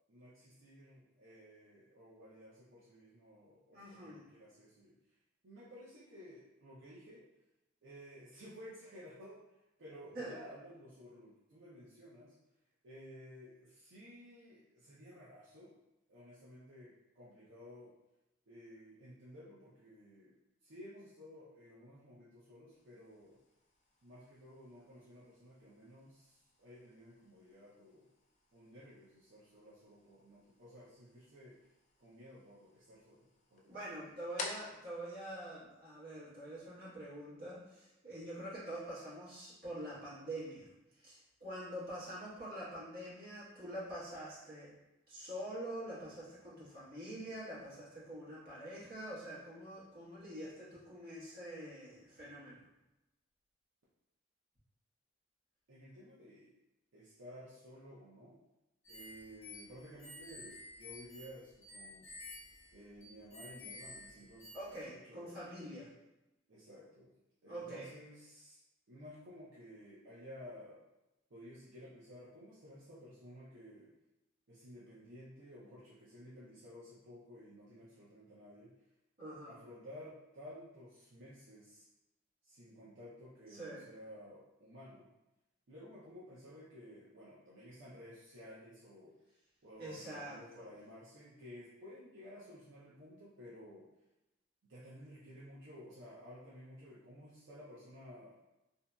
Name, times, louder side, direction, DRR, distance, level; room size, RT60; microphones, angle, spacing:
voice 1, 0.1-4.9 5.4-7.2 7.8-9.4 9.8-12.4 12.8-15.8 16.1-17.9 18.5-20.3 20.6-23.4 24.0-28.1 28.5-31.6 32.0-33.8 55.7-56.5 56.9-58.4 58.9-62.1 62.7-65.4 66.5-67.1 67.4-68.6 68.9-70.8 71.3-73.9 74.5-78.7 79.5-81.9 82.4-85.1 85.7-89.1 89.6-93.9 94.7-98.4, equal, 65° right, -9 dB, 0.6 m, -54 dB
voice 2, 3.7-4.2 10.1-10.4 33.7-40.7 41.0-44.7 45.1-52.6 64.5-65.9 67.5-67.9 79.2-79.5 83.5-83.8 89.8-90.4, right 1 dB, 45° right, -9 dB, 1.1 m, -45 dB
sound 1, 22.7-36.3, left 3 dB, 35° left, 0.3 m, -53 dB
sound 2, 58.8-64.8, left 2 dB, 85° left, 0.6 m, -52 dB
2.8 x 2.6 x 2.2 m, 0.96 s
head